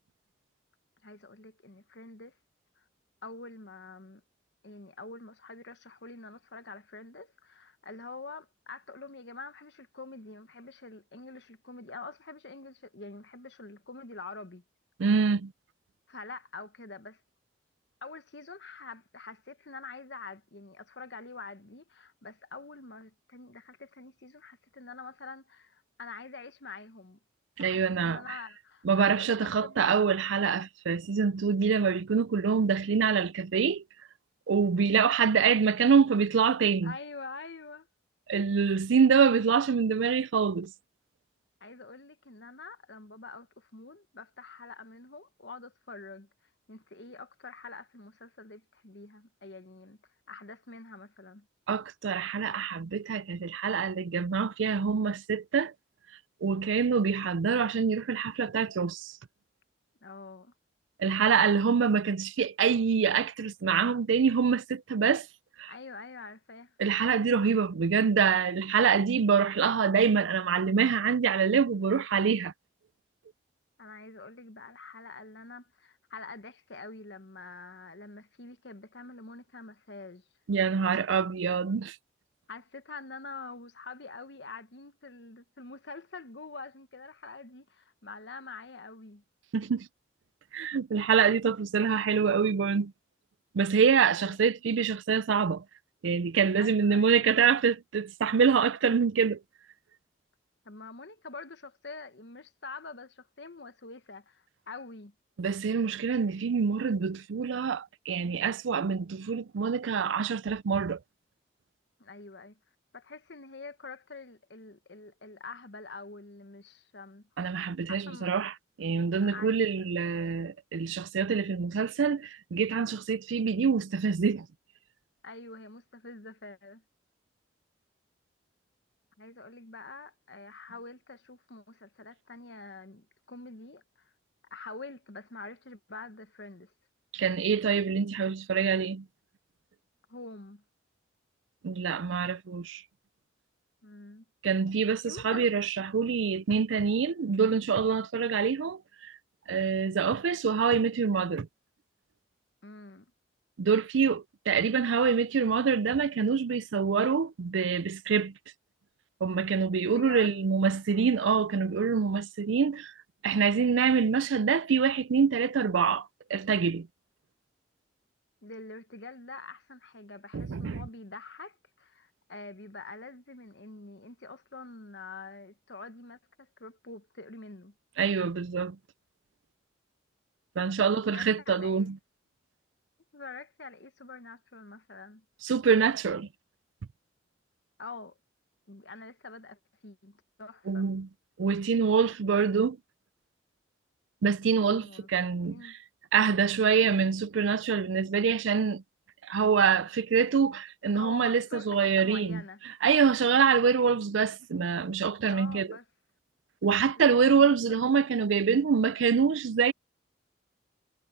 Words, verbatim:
عايزه اقولك ان فريندز اول ما يعني اول ما صحابي رشحوا لي ان انا اتفرج على فريندز، اللي هو قعدت اقول لهم يا جماعه ما بحبش الكوميدي، ما بحبش الانجليش الكوميدي، انا اصلا ما بحبش الانجليش يعني ما بحبش الكوميدي العربي، امم فلا او كده. بس اول سيزون حب حسيت ان انا عايزه أعد يعني اتفرج عليه واعديه. بس اول ما تاني دخلت التاني سيزون حسيت ان انا مثلا انا عايزه اعيش معاهم، ايوه، حسيت ان انا انا ما بعرفش عايزه اتخطى اشوفهم. اول حلقة في سيزون اتنين دي لما بيكونوا كلهم داخلين على الكافيه وبيلاقوا حد قاعد مكانهم فبيطلعوا تاني. ايوه ايوه. السين ده ما بيطلعش من دماغي خالص. عايزه اقولك ان انا لما ببقى اوت اوف مود بفتح حلقه منهم واقعد اتفرج. انت ايه اكتر حلقه في المسلسل ده بتحبيها يعني، احداث منها مثلا؟ اكتر حلقة حبيتها كانت الحلقة اللي اتجمعوا فيها هما الستة وكانوا بيحضروا عشان يروحوا الحفلة بتاعت روس. اه الحلقة اللي هما ما كانش فيه اي اكترس معاهم تاني، هما الستة بس. ايوه ايوه عارفاه. الحلقة دي رهيبة بجد. الحلقة دي بروح لها دايما، انا معلماها عندي على اللاب وبروح عليها. انا عايزه اقولك بقى الحلقه اللي انا حلقه ضحك قوي، لما لما فيبي كانت بتعمل لمونيكا مساج. يا نهار ابيض. حسيتها ان انا وصحابي قوي قاعدين في ال- في المسلسل جوه، عشان كده الحلقه دي معلقه معايا قوي. الحلقة دي تفاصيلها حلوة قوي برضه. بس هي شخصية فيبي شخصية صعبة، يعني كان لازم ان ايوه. مونيكا تعرف تت- تستحملها اكتر من كده. طب ما مونيكا برضو شخصيه مش صعبه، بس شخصيه موسوسه قوي. بس هي المشكلة ان فيبي مرت بطفولة يعني اسوأ من طفولة مونيكا عشرة آلاف مرة. ايوه ايوه. فتحس ان هي كاركتر ال ال ال الاهبل او اللي مش أم، انا ما حبيتهاش عارفه م- بصراحة، يعني من ضمن كل عارفه. ال- الشخصيات اللي في المسلسل جيت عن شخصية فيبي دي واستفزتني. ايوه هي مستفزه فعلا. عايزه اقولك بقى آه، حاولت اشوف مسلسلات تانية كوميدي، حاولت بس معرفتش بعد فريندز. كان ايه طيب اللي انتي حاولتي تتفرجي عليه؟ هوم. لا ما اعرفوش. مم. كان في بس في اصحابي مسلسل. رشحوا لي اتنين تانيين دول ان شاء الله هتفرج عليهم. ذا اوفيس وهاو اي ميت يور ماذر. مم. دول فيه تقريبا. هاو اي ميت يور ماذر ده ما كانوش بيصوروا ب- بسكريبت. هما كانوا بيقولوا بجد. للممثلين اه كانوا بيقولوا للممثلين احنا عايزين نعمل المشهد ده في واحد اتنين تلاتة اربعة ارتجلوا. ده الارتجال ده احسن حاجه، بحس ان هو بيضحك. آه بيبقى ألذ من ان انتي اصلا آه تقعدي ماسكه سكريبت وبتقري منه. ايوه بالظبط. فان شاء الله في اتفرجتي الخطة على دول. ايه؟ اتفرجتي على ايه سوبر ناتشورال مثلا؟ سوبر ناتشورال. اه انا لسه بادئه فيه، تحفه. وتين وولف برضو. بس تين تين وولف وولف. كان تين. اهدى شوية من سوبر ناتشورال بالنسبة لي عشان هو فكرته ان هو هما لسه مخصوص لحته صغيرين. معينه. ايوه هو شغال على الوير وولفز بس ما مش اكتر من اه كده. بس. وحتى الوير وولفز اللي هما كانوا جايبينهم ما كانوش زي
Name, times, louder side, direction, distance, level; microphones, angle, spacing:
voice 1, 1.0-2.4 2.8-2.9 3.2-4.2 4.6-14.6 16.1-17.2 18.0-27.2 27.6-29.9 36.8-37.9 41.6-46.3 46.7-50.0 50.3-51.5 60.0-60.5 65.7-66.7 73.8-80.2 82.5-89.2 93.7-94.4 96.6-97.2 100.6-105.1 112.0-112.6 112.9-117.3 117.9-118.3 119.2-119.6 125.2-126.8 129.2-133.8 134.5-136.7 140.1-140.6 143.8-144.2 145.0-145.5 145.8-145.9 152.6-153.1 159.9-160.4 168.4-177.7 180.8-181.9 183.1-185.2 187.8-188.2 188.7-190.9 194.7-195.1 195.5-195.8 200.9-202.6 205.2-205.8 207.0-207.8, left 3 dB, 65° left, 1.2 m, -45 dB
voice 2, 15.0-15.5 27.6-28.2 28.8-33.8 34.5-36.9 38.3-40.7 51.7-55.7 56.4-59.1 61.0-65.3 65.6-65.7 66.8-72.5 80.5-82.0 89.5-89.9 90.5-92.9 93.5-95.6 96.0-99.4 105.4-111.0 117.4-118.5 118.8-124.5 137.1-139.1 141.6-142.8 144.4-149.1 149.5-151.5 153.6-158.3 159.2-162.9 163.2-166.9 170.3-170.8 178.0-178.8 180.6-182.0 185.4-186.3 190.7-191.1 191.4-192.8 194.2-195.5 196.1-198.8 199.2-202.4 202.8-205.7 206.6-209.7, right 6 dB, 90° right, 0.5 m, -25 dB
head